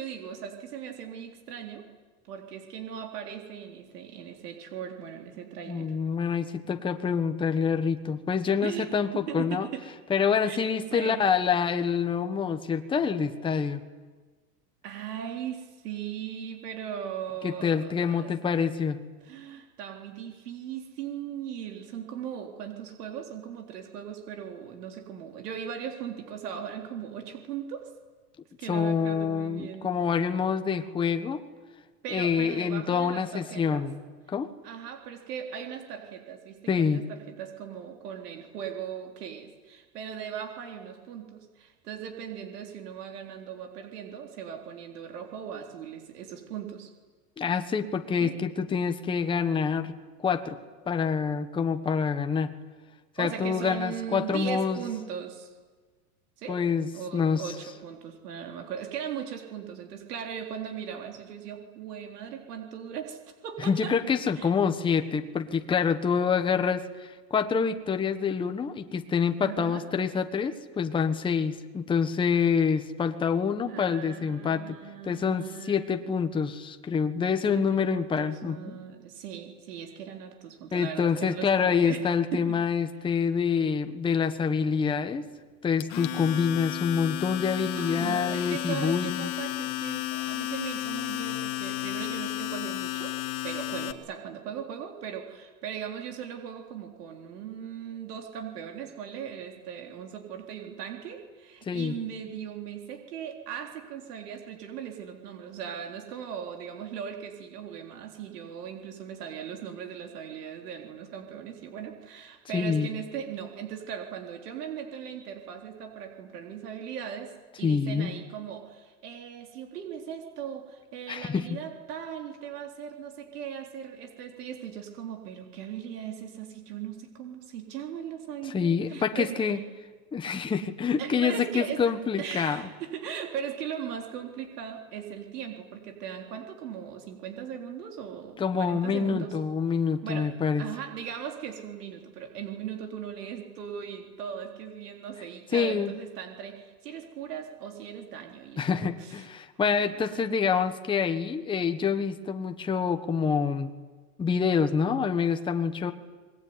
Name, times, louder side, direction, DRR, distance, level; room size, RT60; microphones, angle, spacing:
voice 1, 0.0-1.9 2.2-6.0 8.6-8.9 9.3-9.8 10.5-11.2 14.8-18.3 19.2-27.9 28.6-29.9 32.0-33.9 34.6-46.9 48.2-48.3 53.2-55.5 56.4-56.6 56.9-63.9 64.3-64.5 69.4-69.9 73.7-76.0 77.5-82.0 82.3-82.6 87.7-93.2 93.4-129.5 131.0-131.9 132.2-139.4 140.0-140.3 140.6-149.3 149.6-150.2, right 8 dB, 75° right, 4 dB, 3.9 m, -38 dB
voice 2, 5.7-9.7 10.1-13.8 17.4-19.0 28.7-31.4 32.1-34.0 34.3-34.5 36.7-37.0 47.4-49.9 50.2-50.6 50.9-52.5 53.2-54.8 56.5-57.5 63.6-74.8 75.0-78.8 80.7-85.3 85.6-89.3 101.7-102.0 112.5-112.9 117.6-118.1 121.1-121.5 128.5-129.6 130.1-132.7 138.4-140.6 145.5-145.9 148.6-153.7 154.2-155.9, left 6 dB, 10° left, 7 dB, 1.3 m, -27 dB
Domestic sounds home sounds, 85.8-93.9, left 16 dB, 40° left, 1.9 m, -33 dB
28.0 x 22.0 x 9.6 m, 1.4 s
supercardioid pair, 155°, 47 cm